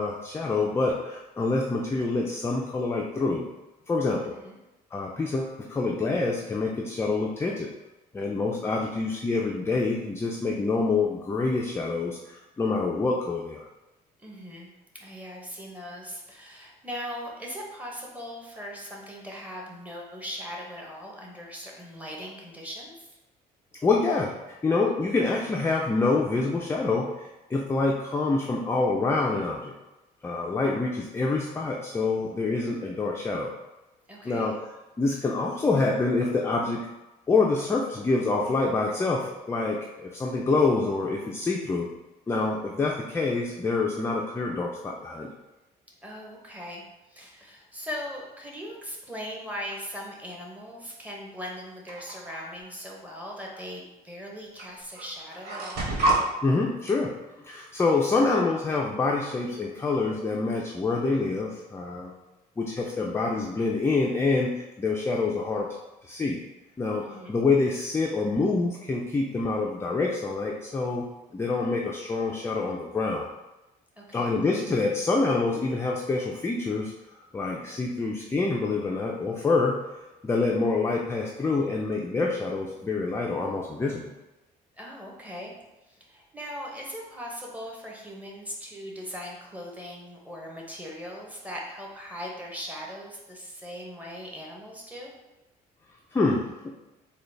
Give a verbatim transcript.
uh, shadow, but unless material lets some color light through. For example, a piece of colored glass can make its shadow look tinted, and most objects you see every day just make normal grayish shadows no matter what color they are. Mm-hmm. Oh, yeah, I've seen those. Now, is it possible for something to have no shadow at all under certain lighting conditions? Well, yeah, you know, you can actually have no visible shadow if the light comes from all around an object. Uh, light reaches every spot, so there isn't a dark shadow. Okay. Now, this can also happen if the object or the surface gives off light by itself, like if something glows or if it's see through. Now, if that's the case, there is not a clear dark spot behind it. Oh, okay. So, could you explain why some animals can blend in with their surroundings so well that they barely cast a shadow at all? Hmm, sure. So, some animals have body shapes and colors that match where they live, uh, which helps their bodies blend in and their shadows are hard to see. Now, the Hmm. way they sit or move can keep them out of direct sunlight, so they don't make a strong shadow on the ground. Now, in Okay. addition to that, some animals even have special features like see through skin, believe it or not, or fur that let more light pass through and make their shadows very light or almost invisible. Oh, okay. Now, is it possible for humans to design clothing or materials that help hide their shadows the same way animals do? Hmm.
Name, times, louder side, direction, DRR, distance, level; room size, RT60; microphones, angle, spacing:
voice 1, 0.0-3.4 3.9-4.3 4.9-7.7 8.1-13.6 23.8-24.3 24.6-29.7 30.2-33.5 34.3-34.5 35.0-36.8 37.3-41.9 42.3-45.3 56.4-57.1 57.4-62.1 62.6-65.7 66.0-66.4 66.8-71.0 71.3-73.3 74.1-76.9 77.3-79.7 80.2-84.1 96.1-96.7, left 3 dB, 15° left, -1 dB, 0.3 m, -26 dB
voice 2, 4.2-4.6 14.2-22.9 34.1-34.6 46.0-56.0 67.0-67.4 74.0-74.3 84.8-85.5 85.9-95.1, equal, 10° right, -2 dB, 0.8 m, -39 dB
sound 1, 51.9-52.4 53.5-53.6 54.6-54.7 54.9-56.2, right 2 dB, 70° right, 0.8 m, -27 dB
3.8 x 2.2 x 3.3 m, 1.0 s
cardioid pair, 110°, 17 cm